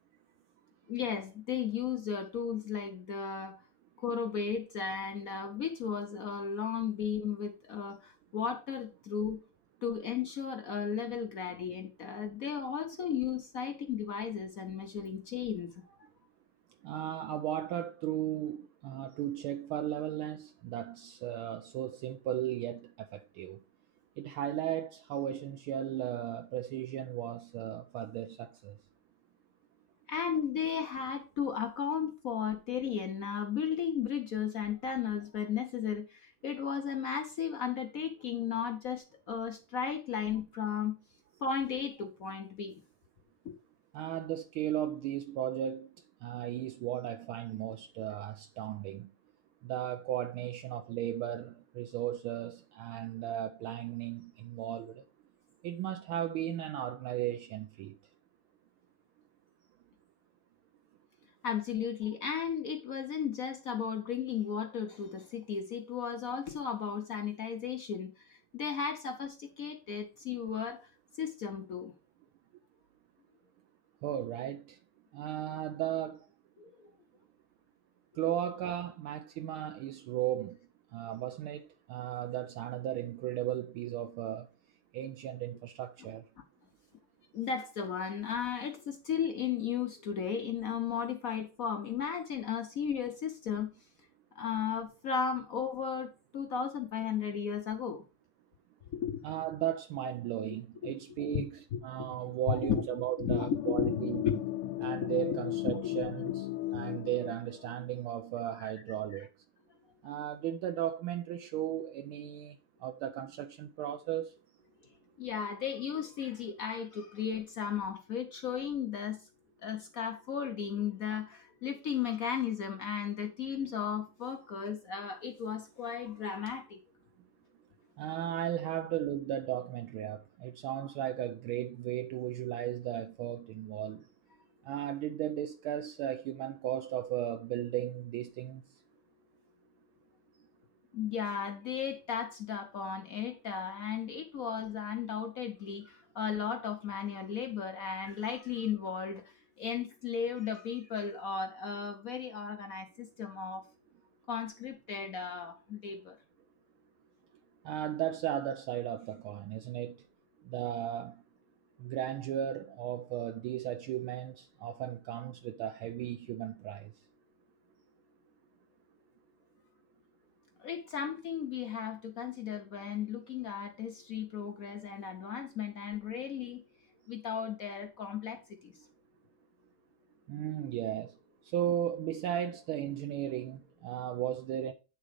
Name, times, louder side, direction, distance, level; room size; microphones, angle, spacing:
voice 1, 0.9-3.6 4.0-9.4 9.8-16.1 30.1-40.9 41.4-42.7 43.4-43.6 61.4-71.9 76.6-76.9 87.3-93.7 94.3-98.0 98.9-99.2 100.8-101.4 101.7-104.4 104.8-105.4 105.7-106.1 106.7-106.8 108.6-108.7 109.1-109.3 115.2-119.3 119.6-126.8 140.9-153.7 154.3-156.2 170.6-176.6 177.1-178.7, left 7 dB, 70° left, 0.8 m, -35 dB
voice 2, 16.8-23.6 24.2-28.8 43.9-45.9 46.2-49.1 49.6-55.0 55.6-58.0 74.0-74.8 75.1-76.3 78.1-80.6 80.9-84.5 84.9-86.2 99.2-104.2 104.8-106.5 106.7-109.3 110.0-112.6 112.8-114.3 128.0-134.0 134.6-138.6 157.6-160.0 160.4-161.2 161.8-166.9 180.3-181.2 181.4-184.7, right 12 dB, 80° right, 1.4 m, -36 dB
sound 1, 103.5-108.0, left 14 dB, 85° left, 1.5 m, -36 dB
9.2 x 3.7 x 5.0 m
omnidirectional pair, 2.4 m